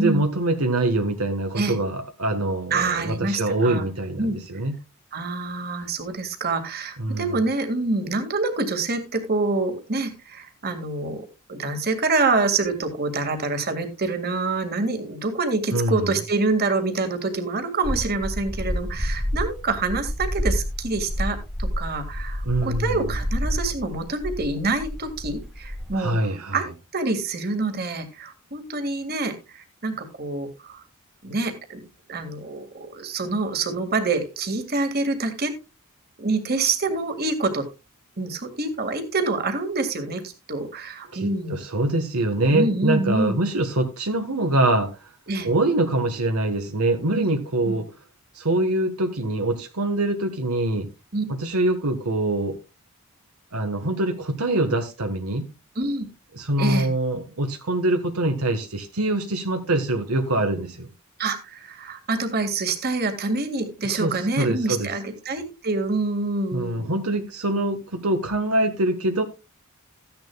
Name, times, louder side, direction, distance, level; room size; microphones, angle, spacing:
voice 1, 0.0-4.8 7.0-7.4 15.7-16.2 22.4-23.1 25.9-26.6 41.1-44.9 45.4-47.9 48.3-50.9 51.3-52.6 53.5-55.5 56.3-60.9 63.8-64.9 66.5-69.2, right 2 dB, 80° right, 1.4 m, -24 dB
voice 2, 2.7-3.9 4.2-4.4 5.1-11.2 11.5-26.2 26.5-26.6 26.9-30.8 31.2-31.8 32.1-35.5 36.2-37.7 38.2-41.6 42.5-43.4 45.3-45.5 47.1-47.3 47.7-47.8 51.1-51.2 55.8-56.1 56.6-56.9 61.2-66.9, right 3 dB, 45° right, 2.0 m, -26 dB
sound 1, 17.8-26.0, equal, ahead, 0.9 m, -29 dB
14.5 x 10.5 x 2.3 m
head